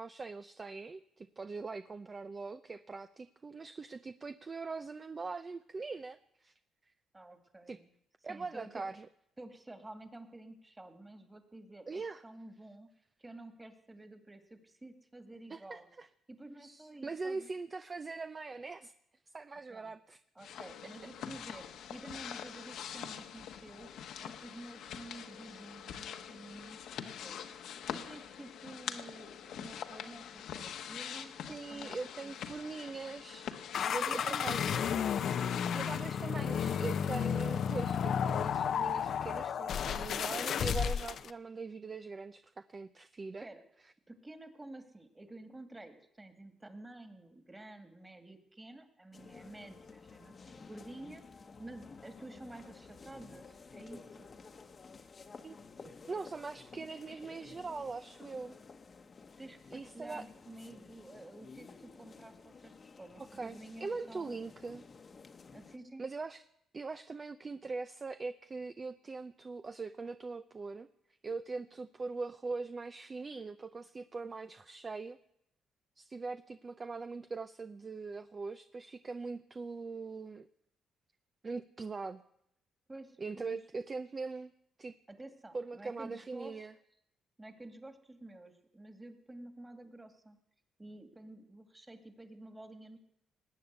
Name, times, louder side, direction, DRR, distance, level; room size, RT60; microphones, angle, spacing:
voice 1, 0.0-6.5 7.7-7.8 8.2-9.1 11.9-12.2 15.5-16.1 16.6-18.9 19.3-20.2 21.0-21.1 25.4-25.6 31.5-33.6 33.9-34.9 35.7-43.5 55.4-58.6 59.7-60.2 63.3-64.8 66.0-66.4 66.7-70.9 71.2-75.2 76.0-80.5 81.4-82.2 83.2-84.5 84.8-84.9 85.5-86.7, right 4 dB, 30° right, 11 dB, 0.6 m, -42 dB
voice 2, 7.1-7.9 8.3-8.9 9.4-12.9 13.2-15.9 16.3-17.5 19.7-19.9 20.4-27.5 27.9-32.3 33.8-34.5 36.1-36.8 43.4-43.6 44.1-54.4 59.4-64.4 65.5-66.0 82.9-83.8 85.1-86.6 87.4-90.4 90.8-93.0, right 2 dB, 15° right, 8 dB, 2.2 m, -51 dB
sound 1, 20.4-36.0, left 9 dB, 80° left, 1.3 m, -44 dB
Car Crash Edit Two, 33.7-41.3, left 8 dB, 65° left, 0.7 m, -32 dB
sound 2, 49.1-65.8, left 4 dB, 40° left, 1.1 m, -53 dB
19.5 x 8.6 x 8.1 m, 0.77 s
cardioid pair, 90°, 0 cm